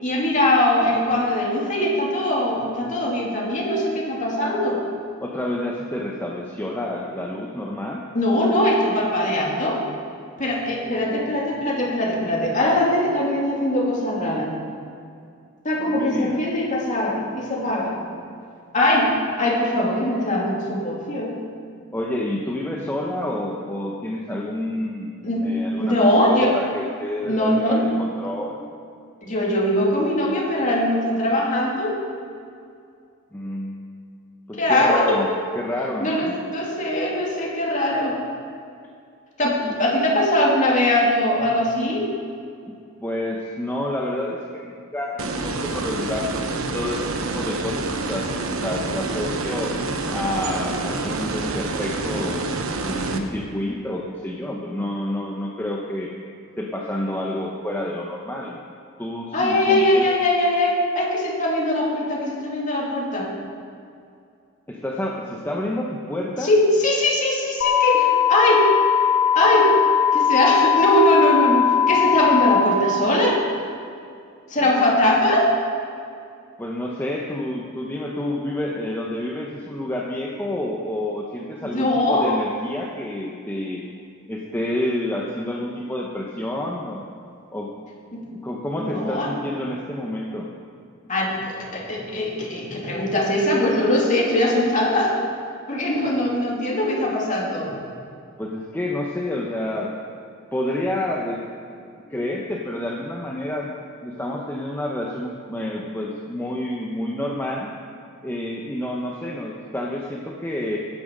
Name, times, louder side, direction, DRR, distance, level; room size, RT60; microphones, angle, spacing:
voice 1, 0.0-4.8 8.1-9.8 10.4-14.5 15.6-18.0 18.7-19.1 19.4-21.4 25.2-25.5 25.8-26.6 27.2-27.9 29.2-31.9 34.6-35.2 36.0-38.2 39.4-42.1 59.3-63.3 66.4-68.7 69.3-69.8 70.1-73.4 74.5-75.5 81.6-82.4 88.1-88.2 88.8-89.3 91.1-95.1 95.7-97.8, left 1 dB, 35° left, -3 dB, 2.5 m, -21 dB
voice 2, 5.2-8.1 15.9-16.4 21.9-25.1 25.4-28.6 33.3-33.8 34.5-35.3 35.5-36.3 39.7-39.8 42.7-42.8 43.0-46.2 46.7-48.3 48.6-49.7 50.1-56.1 56.6-58.6 59.0-60.1 64.7-66.5 74.6-74.9 76.6-83.8 84.3-87.1 87.5-87.7 88.3-90.5 98.4-99.9 100.5-101.4 102.1-103.7 104.0-107.7 108.2-110.8, left 1 dB, 10° left, -2 dB, 0.8 m, -29 dB
sound 1, 45.2-53.2, right 3 dB, 75° right, 1.0 m, -27 dB
sound 2, 67.6-72.6, left 8 dB, 65° left, 1.5 m, -19 dB
12.5 x 9.7 x 5.3 m, 2.4 s
head